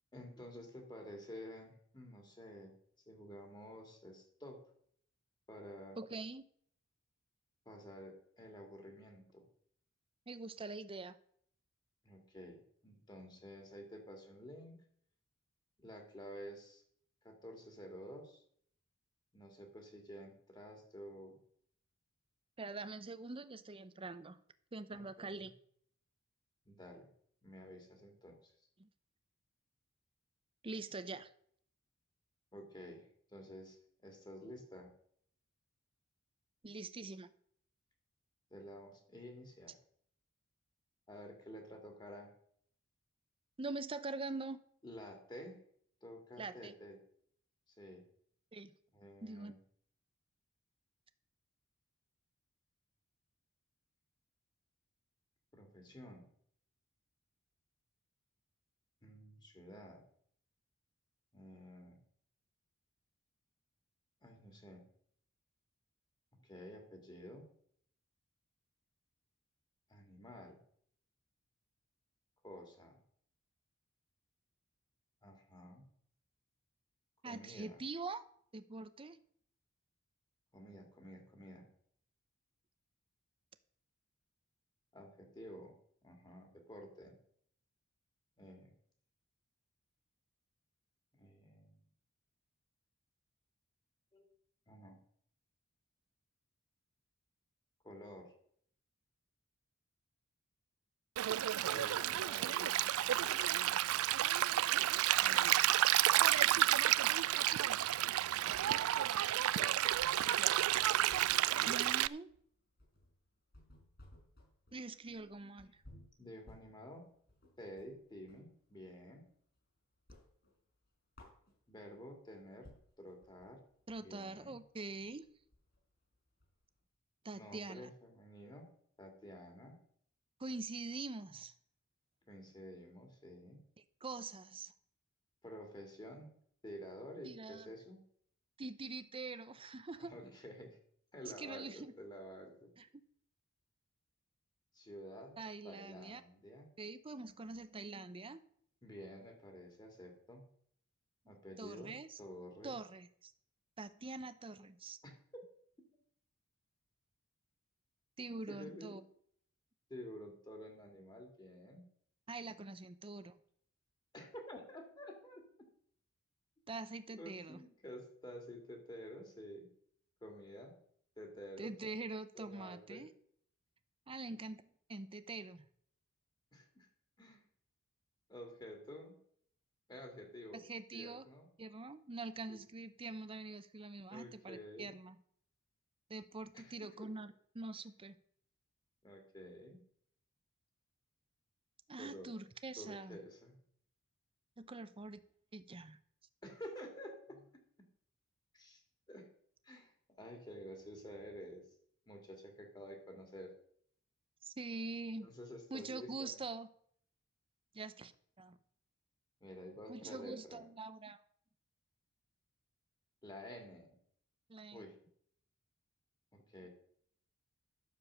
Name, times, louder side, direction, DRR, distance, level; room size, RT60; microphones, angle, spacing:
voice 1, 0.1-2.7 3.1-4.6 5.5-6.0 7.7-9.5 12.0-14.8 15.8-16.8 17.2-18.4 19.3-21.4 24.9-25.5 26.7-27.1 27.4-28.5 32.5-34.9 38.5-39.8 41.1-42.3 44.8-45.6 46.0-47.0 47.8-48.0 48.9-49.6 55.5-56.2 59.0-60.0 61.3-62.0 64.2-64.8 66.4-67.5 69.9-70.6 72.4-73.0 75.2-75.9 77.2-77.8 80.5-81.7 84.9-87.2 88.4-88.7 91.2-91.8 94.1-94.3 94.7-95.0 97.8-98.3 101.6-103.9 105.2-105.6 109.5-109.8 111.0-111.1 116.2-117.1 117.6-119.3 121.7-122.7 123.0-123.6 124.0-124.6 127.3-128.7 129.0-129.8 132.3-133.6 135.4-136.4 136.6-138.0 140.0-140.8 141.1-142.7 144.7-145.4 145.6-146.7 148.8-150.5 151.3-152.7 155.0-155.1 158.5-159.0 159.9-161.9 164.1-165.4 167.2-169.7 170.2-170.7 171.2-171.8 172.3-173.1 176.5-176.9 177.2-177.4 178.3-179.2 179.9-180.6 180.9-181.5 182.5-182.6 184.1-184.9 186.5-187.1 189.0-189.8 192.0-192.3 192.8-193.6 196.4-197.5 198.5-198.8 199.1-199.3 199.6-201.6 202.1-203.5 205.2-206.4 209.4-210.7 213.2-214.0 214.7-215.0 216.3-216.7, equal, 20° left, 3 dB, 2.3 m, -51 dB
voice 2, 6.0-6.4 10.3-11.2 22.6-24.4 24.7-25.5 28.8-28.9 30.6-31.3 36.6-37.3 43.6-44.6 46.4-46.7 48.5-48.7 49.2-49.5 77.2-78.3 78.5-79.2 111.7-112.3 114.7-115.8 123.9-125.3 127.2-127.9 130.4-131.5 134.0-134.7 137.2-137.7 138.6-140.1 141.2-141.9 142.8-142.9 145.4-146.2 146.8-148.4 151.6-152.2 152.6-153.3 153.8-155.0 158.2-159.0 162.3-163.4 166.7-167.6 171.6-173.1 174.1-175.7 180.5-181.3 181.6-185.2 186.1-188.2 191.9-193.2 194.6-195.2 195.5-196.0 204.4-205.3 205.7-206.7 207.7-208.6 209.9-211.2 214.5-214.8, right 3 dB, 25° right, 13 dB, 0.6 m, -45 dB
Stream, 101.2-112.1, right 13 dB, 75° right, 0.3 m, -31 dB
sound 1, 108.5-109.2 109.5-109.6 109.9-118.5 118.9-119.6 119.9-121.9 122.3-122.4 122.6-126.8, left 1 dB, 50° left, 5.8 m, -61 dB
11.5 x 7.0 x 6.3 m, 0.63 s
head